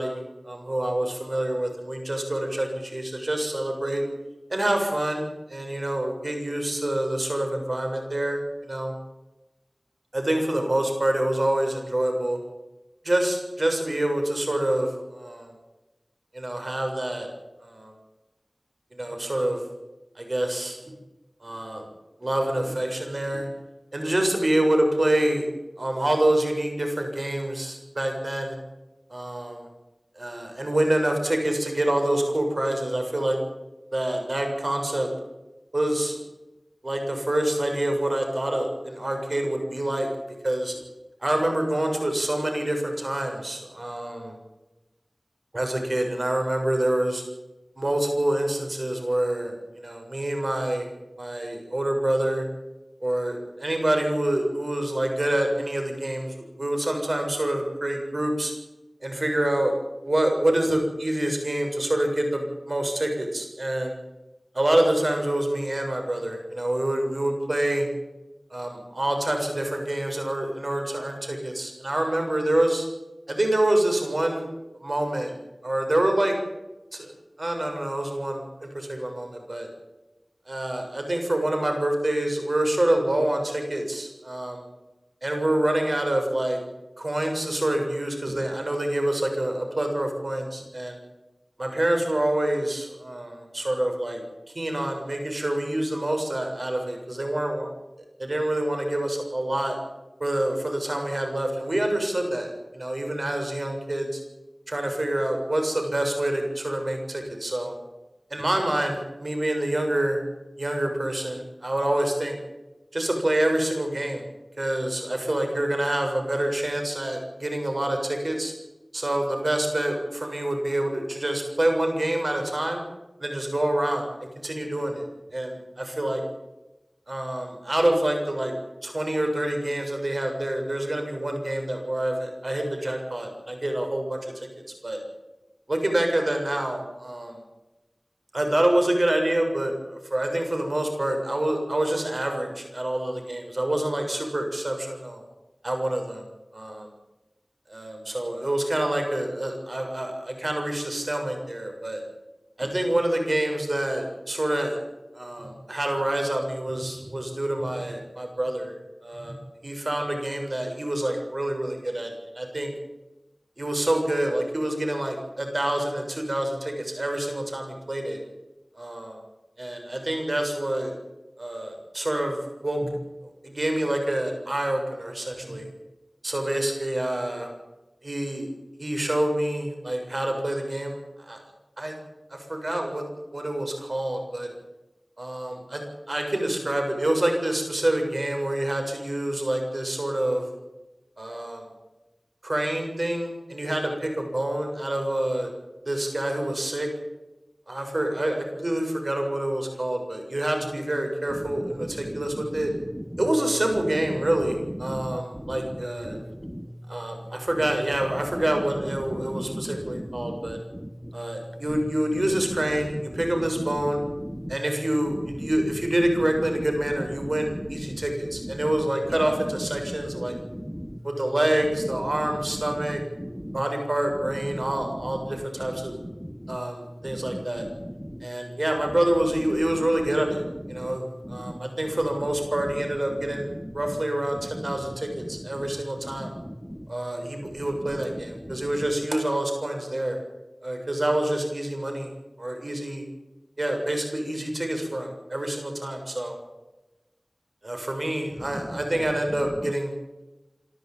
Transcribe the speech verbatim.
Um, who I was familiar with, and we just go to Chuck E. Cheese to just celebrate and have fun, and you know get used to the sort of environment there. You know, I think for the most part it was always enjoyable, just just to be able to sort of um, you know have that um, you know sort of I guess uh, love and affection there, and just to be able to play um, all those unique different games back then. Um, Uh, and win enough tickets to get all those cool prizes. I feel like that that concept was like the first idea of what I thought of an arcade would be like, because I remember going to it so many different times um, as a kid, and I remember there was multiple instances where you know me and my my older brother or anybody who was, who was like good at any of the games, we would sometimes sort of create groups and figure out what what is the easiest game to sort of get the most tickets. And a lot of the times it was me and my brother. You know, we would we would play um, all types of different games in order in order to earn tickets. And I remember there was I think there was this one moment, or there were like t- I don't know, no, it was one in particular moment, but uh, I think for one of my birthdays we were sort of low on tickets, um, and we we're running out of like coins to sort of use, because they I know they gave us like a, a plethora of coins, and my parents were always um, sort of like keen on making sure we use the most out, out of it, because they weren't they didn't really want to give us a, a lot for the for the time we had left, and we understood that, you know, even as young kids trying to figure out what's the best way to sort of make tickets. So in my mind, me being the younger younger person, I would always think just to play every single game, because I feel like you're going to have a better chance at getting a lot of tickets. So the best bet for me would be able to, to just play one game at a time, and then just go around and continue doing it. And I feel like um, out of like the like twenty or thirty games that they have there, there's going to be one game that where I've, I hit the jackpot and I get a whole bunch of tickets. But looking back at that now, um, I thought it was a good idea, but for I think for the most part, I was I was just average at all of the games. I wasn't like super exceptional at one of them. Um, um, so it was kind of like a, a I I, I kind of reached a stalemate there. But I think one of the games that sort of um, had a rise on me was was due to my my brother. Uh, he found a game that he was like really really good at. And I think he was so good, like he was getting like a thousand and two thousand tickets every single time he played it, um, and I think that's what uh, sort of woke. It gave me like an eye opener essentially. So basically, uh, he he showed me like how to play the game. I I, I forgot what what it was called, but um, I I can describe it. It was like this specific game where you had to use like this sort of crane thing, and you had to pick a bone out of uh, this guy who was sick. I, for, I completely forgot what it was called, but you have to be very careful and meticulous with it. It was a simple game, really. Um, like uh, um, I forgot, yeah, I forgot what it, it was specifically called, but uh, you would you would use this crane, you pick up this bone, and if you you if you did it correctly in a good manner, you win easy tickets. And it was like cut off into sections, like with the legs, the arms, stomach, body part, brain, all all different types of um, things like that. And yeah, my brother was he, he was really good at it. You know, um, I think for the most part he ended up getting roughly around ten thousand tickets every single time uh, he he would play that game, because he would just use all his coins there, because uh, that was just easy money, or easy, yeah, basically easy tickets for him every single time. So uh, for me, I I think I'd end up getting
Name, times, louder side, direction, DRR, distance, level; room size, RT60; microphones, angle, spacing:
voice 1, 0.0-4.0 4.5-8.9 10.1-12.4 13.0-15.5 16.3-17.3 17.6-17.9 18.9-19.6 20.2-20.8 21.4-21.8 22.2-23.5 23.9-25.5 25.8-28.6 29.1-29.7 30.2-33.4 33.9-35.1 35.7-36.2 36.8-40.1 40.4-40.8 41.2-44.4 45.5-47.2 47.8-50.9 51.2-52.4 53.0-58.5 59.0-59.7 60.0-63.9 64.5-67.9 68.5-72.9 73.3-74.5 74.8-75.3 75.6-76.4 76.9-77.1 77.4-79.7 80.5-84.6 85.2-86.6 87.0-91.0 91.6-94.2 94.6-97.7 98.2-99.8 100.2-104.2 104.7-107.7 108.3-110.2 110.6-112.4 112.9-114.2 114.6-118.5 118.9-122.8 123.2-124.1 124.4-126.2 127.1-128.5 128.8-134.5 134.8-135.0 135.7-137.4 138.3-145.2 145.6-146.3 146.5-146.9 147.7-152.0 152.6-154.8 155.1-158.7 159.0-159.4 159.6-162.7 163.6-168.2 168.8-169.2 169.6-170.9 171.4-173.0 173.4-175.7 176.2-177.5 178.0-178.5 178.8-181.0 181.3-181.4 181.8-181.9 182.3-183.0 183.3-184.5 185.2-190.4 191.2-191.7 192.4-195.5 195.9-196.9 197.7-202.7 203.2-206.2 206.9-210.6 211.1-214.0 214.5-220.3 221.0-223.0 223.5-226.0 226.5-227.7 228.2-233.5 233.7-236.3 236.9-240.2 240.6-242.1 242.4-243.0 243.6-246.4 247.6-249.9, right 1 dB, 60° right, 3 dB, 7.3 m, -27 dB
voice 2, 201.5-203.0 204.9-206.7 209.2-211.1 213.6-213.8 214.2-214.6 215.4-215.5 217.2-218.0 219.8-221.0 223.2-223.6 224.5-224.6 225.3-225.4 225.7-226.6 227.0-228.2 230.7-231.0 231.2-231.6 233.6-233.7 234.5-234.7 235.6-235.7 236.1-236.9 238.3-238.6, equal, 5° right, 11 dB, 1.1 m, -37 dB
27.5 x 13.0 x 9.3 m, 1.0 s
wide cardioid pair, 50°, 0 cm